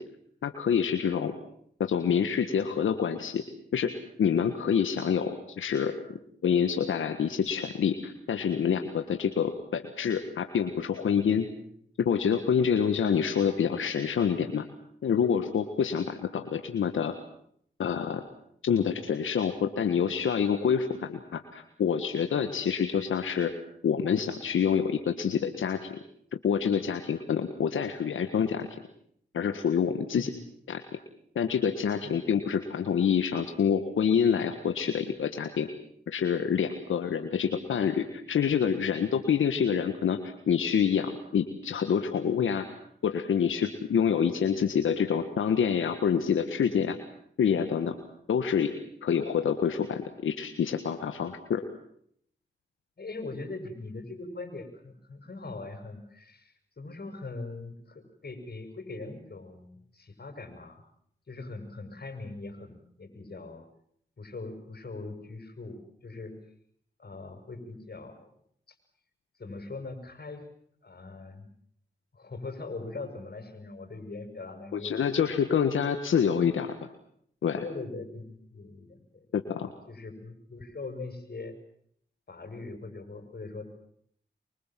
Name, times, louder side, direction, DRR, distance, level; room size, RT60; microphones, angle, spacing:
voice 1, 0.4-1.3 1.8-3.4 3.7-3.9 4.2-5.9 6.4-11.5 12.0-14.6 15.0-17.1 17.8-18.2 18.6-23.5 23.8-26.0 26.4-28.7 29.3-30.3 30.7-30.8 31.3-35.7 36.1-42.6 43.0-47.0 47.4-47.9 48.3-48.7 49.0-51.6 74.7-76.7 77.4-77.6 79.3-79.7, left 7 dB, 90° left, 7 dB, 1.6 m, -27 dB
voice 2, 53.0-60.8 61.3-63.6 64.2-66.3 67.0-68.3 68.7-68.8 69.4-70.4 70.8-71.5 72.1-75.3 77.6-79.2 79.9-81.5 82.3-83.7, left 3 dB, 50° left, 8 dB, 6.9 m, -41 dB
24.5 x 24.0 x 7.6 m, 0.67 s
cardioid pair, 45°, 20 cm